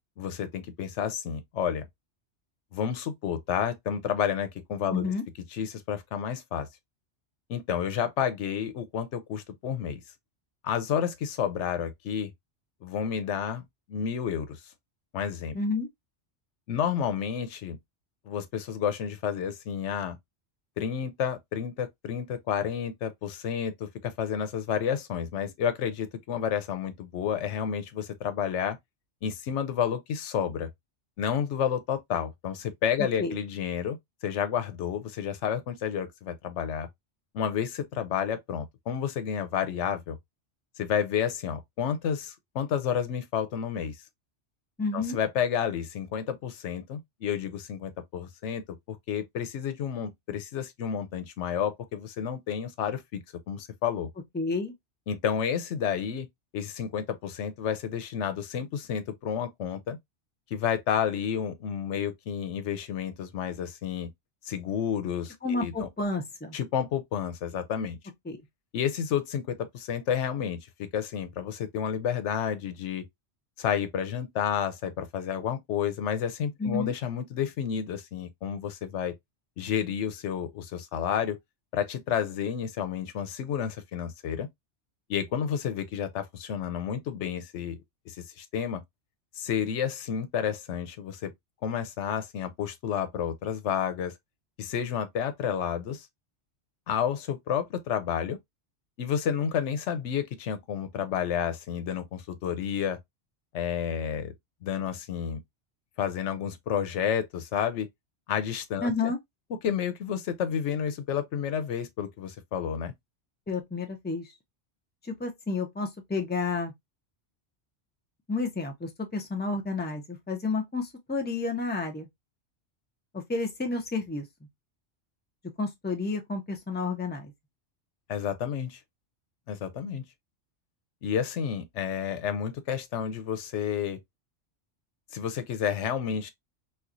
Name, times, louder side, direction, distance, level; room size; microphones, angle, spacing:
voice 1, 0.2-1.8 2.7-5.1 5.5-6.7 7.5-10.0 10.6-12.3 12.8-13.6 13.9-14.6 15.1-15.5 16.7-17.8 18.3-20.2 20.8-28.8 29.2-30.7 31.2-34.0 34.2-36.9 37.3-40.2 40.8-43.9 44.9-48.6 48.9-54.1 55.1-56.3 56.5-60.0 60.5-64.1 64.4-65.9 66.5-68.0 68.7-73.1 73.6-79.1 79.6-81.4 81.7-84.5 85.1-87.8 88.1-88.8 89.4-91.3 91.6-94.1 94.6-96.1 96.9-98.4 99.0-103.0 103.5-104.3 104.6-105.4 106.0-107.9 108.3-109.1 109.6-112.9 128.1-128.8 129.5-130.0 131.0-134.0 135.1-136.3, left 8 dB, 85° left, 0.9 m, -30 dB
voice 2, 4.9-5.2 15.5-15.9 33.0-33.4 44.8-45.2 54.3-54.7 65.4-66.6 68.2-68.4 76.6-76.9 108.8-109.2 113.5-114.3 115.1-116.7 118.3-122.1 123.1-124.2 125.6-127.3, left 3 dB, 10° left, 0.6 m, -30 dB
4.3 x 2.3 x 2.5 m
omnidirectional pair, 1.2 m